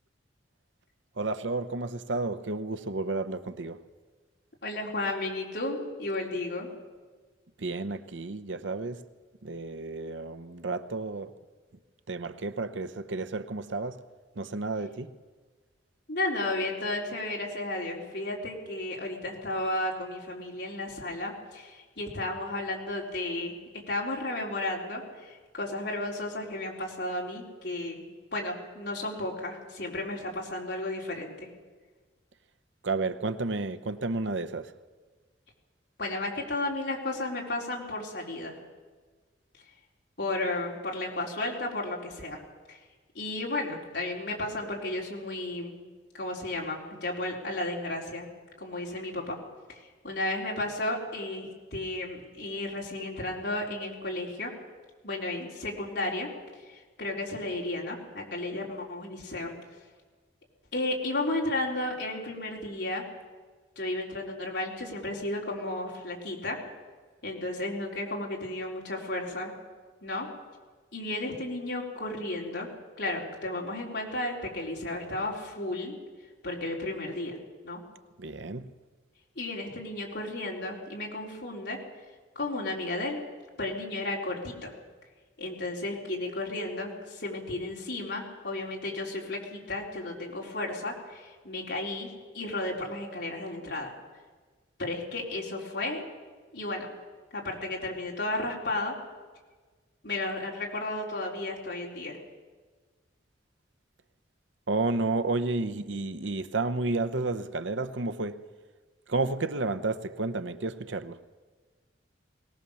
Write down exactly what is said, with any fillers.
Hola Flor, ¿cómo has estado? Qué un gusto volver a hablar contigo. Hola Juan, bien, ¿y tú? Igual digo. Bien, aquí, ya sabes, de un rato te marqué para que quería saber cómo estabas. No sé nada de ti. No, no, bien, todo chévere, gracias a Dios. Fíjate que ahorita estaba con mi familia en la sala y estábamos hablando de, estábamos rememorando cosas vergonzosas que me han pasado a mí, que, bueno, no son pocas, siempre me está pasando algo diferente. A ver, cuéntame, cuéntame una de esas. Bueno, más que todo a mí las cosas me pasan por salida, por, por lengua suelta, por lo que sea. Y bueno, también me pasan porque yo soy muy, ¿cómo se llama? Llamo al- a la desgracia, como dice mi papá. Una vez me pasó, este, y recién entrando en el colegio, bueno, en secundaria, creo que se le diría, ¿no? Acá le llamamos liceo. Eh, íbamos entrando en el primer día, yo iba entrando normal, yo siempre he sido como flaquita, entonces nunca como que he tenido mucha fuerza, ¿no? Y viene este niño corriendo, claro, tomamos en cuenta de que el liceo estaba full, porque era el primer día, ¿no? Bien. Y viene este niño corriendo y me confunde con una amiga de él, pero el niño era cortito. Entonces viene corriendo, se me tira encima, obviamente yo soy flaquita, yo no tengo fuerza, me caí y rodé por las escaleras de la entrada. Pero es que eso fue, y bueno, aparte que terminé toda raspada, me lo he recordado todavía hasta hoy en día. Oh, no, oye, y, y, y estaban muy altas las escaleras, ¿cómo fue? ¿Cómo fue que te levantaste? Cuéntame, quiero escucharlo.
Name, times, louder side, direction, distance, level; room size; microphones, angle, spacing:
voice 1, 1.2-3.8 7.6-9.0 9.4-11.3 12.1-14.0 14.4-15.1 32.8-34.7 78.2-78.7 104.7-108.4 109.1-111.2, right 3 dB, 80° right, 0.8 m, -31 dB
voice 2, 4.6-6.7 16.1-23.5 23.9-28.0 28.3-31.5 36.0-38.5 40.2-42.4 42.7-42.8 43.1-45.8 46.1-48.3 48.6-49.4 50.0-54.5 55.0-56.3 56.7-59.5 60.7-63.0 63.8-66.6 67.2-69.5 70.0-70.3 70.9-72.7 73.0-76.0 76.4-77.4 77.6-77.8 79.4-81.8 82.4-83.2 83.6-84.7 85.4-93.9 94.8-96.0 96.5-96.9 97.3-99.0 100.0-102.2, left 2 dB, 60° left, 4.2 m, -33 dB
21.5 x 18.5 x 7.1 m
head